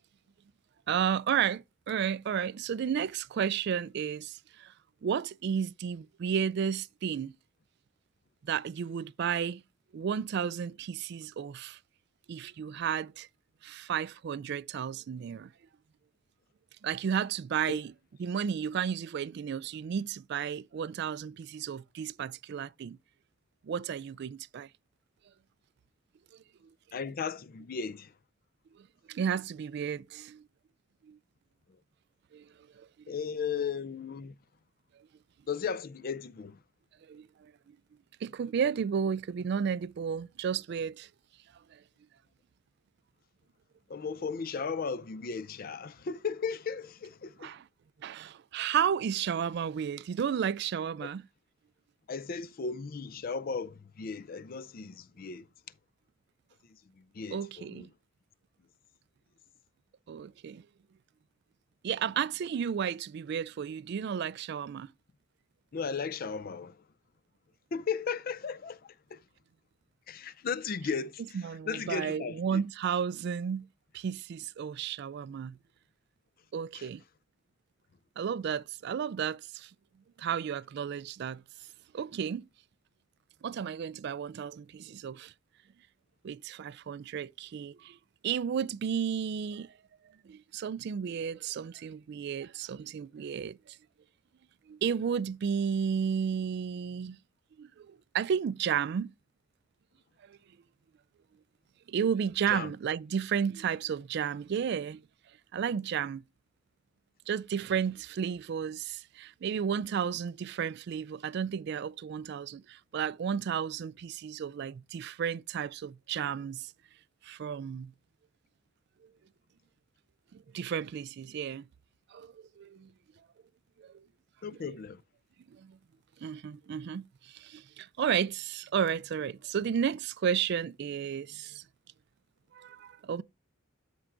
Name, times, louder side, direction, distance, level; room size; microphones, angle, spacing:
voice 1, 0.9-4.7 5.0-7.3 8.4-9.6 9.9-11.8 12.3-13.3 13.6-15.5 16.8-17.9 18.2-23.0 23.6-24.7 28.7-30.4 31.0-31.2 32.3-32.5 32.8-32.9 37.1-37.8 38.2-41.1 41.7-41.8 47.4-47.6 48.0-51.2 57.3-57.9 60.1-60.7 61.8-64.9 71.3-73.7 73.9-75.6 76.5-77.0 78.2-79.7 80.2-81.4 81.9-82.4 83.4-85.3 86.2-88.0 88.2-89.7 90.2-93.8 94.7-97.2 97.6-99.1 100.3-100.4 101.9-105.0 105.5-106.2 107.3-116.7 117.2-117.9 120.3-121.7 122.1-122.9 123.8-124.0 125.5-125.8 126.2-131.6 132.5-133.2, right 7 dB, 55° right, 0.3 m, -33 dB
voice 2, 26.9-28.1 33.1-34.4 35.5-36.6 43.9-47.5 51.0-51.1 52.1-55.5 56.9-57.9 65.7-66.8 67.7-69.2 70.1-72.6 76.7-76.9 102.5-102.7 124.4-125.0, left 5 dB, 45° left, 0.4 m, -36 dB
13.5 x 4.6 x 2.5 m
head